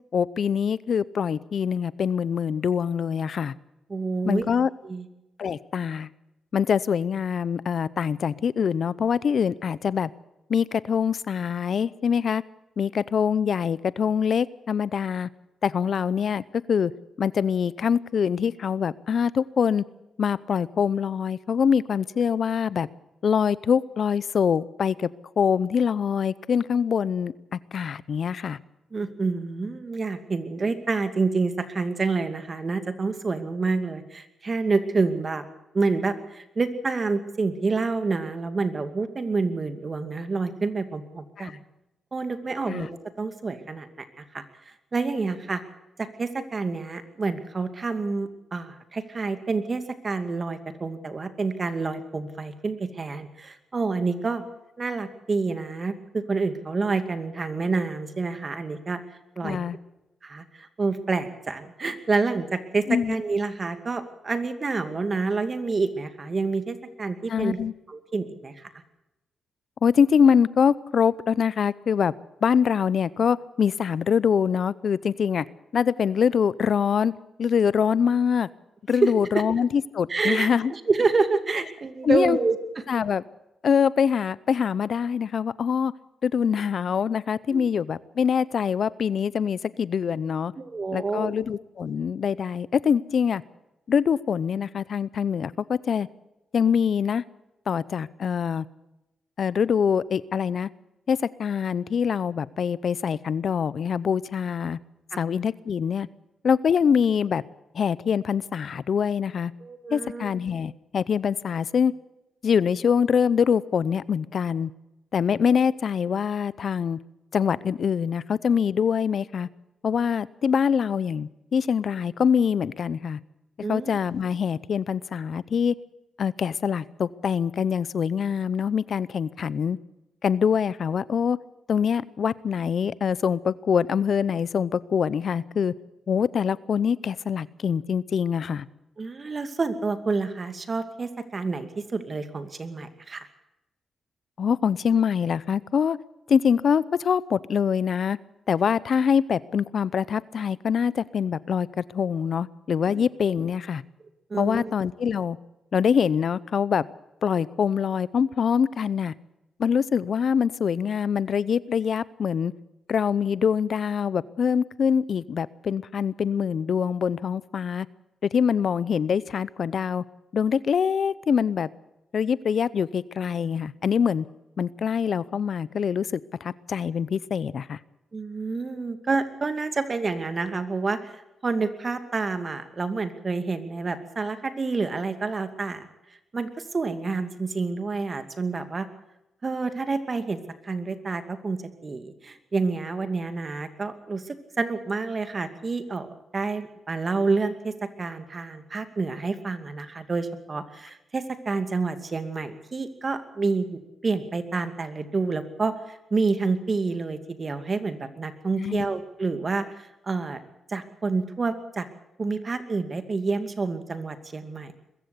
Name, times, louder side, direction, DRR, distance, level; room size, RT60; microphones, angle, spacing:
voice 1, 0.1-3.5 4.2-4.7 5.4-6.1 6.5-10.1 10.5-12.4 12.8-15.3 15.6-16.4 16.7-16.9 17.2-19.8 20.2-22.9 23.2-25.1 25.4-28.6 41.4-41.5 42.7-42.9 59.4-59.8 62.9-63.2 67.3-67.7 69.8-72.1 72.4-75.4 75.7-77.1 77.4-78.5 78.9-80.7 82.0-82.4 82.9-83.2 83.6-85.9 86.2-90.5 90.9-93.4 93.9-96.1 96.5-97.2 97.7-98.7 99.4-100.7 101.1-104.8 105.2-106.1 106.4-107.4 107.7-109.5 109.9-111.9 112.4-114.7 115.1-117.0 117.3-119.5 119.8-123.2 123.7-125.8 126.2-129.8 130.2-131.4 131.7-135.7 136.1-138.7 144.4-146.0 146.3-148.2 148.5-153.8 154.4-155.4 155.7-156.9 157.2-159.1 159.6-162.5 162.9-167.9 168.2-170.0 170.3-171.7 172.1-174.3 174.6-177.8 208.6-208.9, left 7 dB, 65° left, 20 dB, 0.6 m, -24 dB
voice 2, 3.9-4.5 4.8-5.1 28.9-35.4 35.7-41.6 42.1-43.9 44.2-44.4 44.9-45.6 46.0-54.4 54.8-59.0 59.4-59.6 60.2-67.6 67.9-68.7 79.0-79.1 80.1-82.6 87.5-87.7 90.6-91.4 105.1-105.2 109.6-110.6 123.6-124.0 139.0-143.3 152.8-153.1 154.3-154.7 178.1-185.8 186.3-188.9 189.4-210.4 210.7-211.9 212.2-214.7, right 4 dB, 40° right, 9 dB, 2.4 m, -28 dB
22.0 x 14.5 x 8.4 m, 0.92 s
cardioid pair, 70°, 0 cm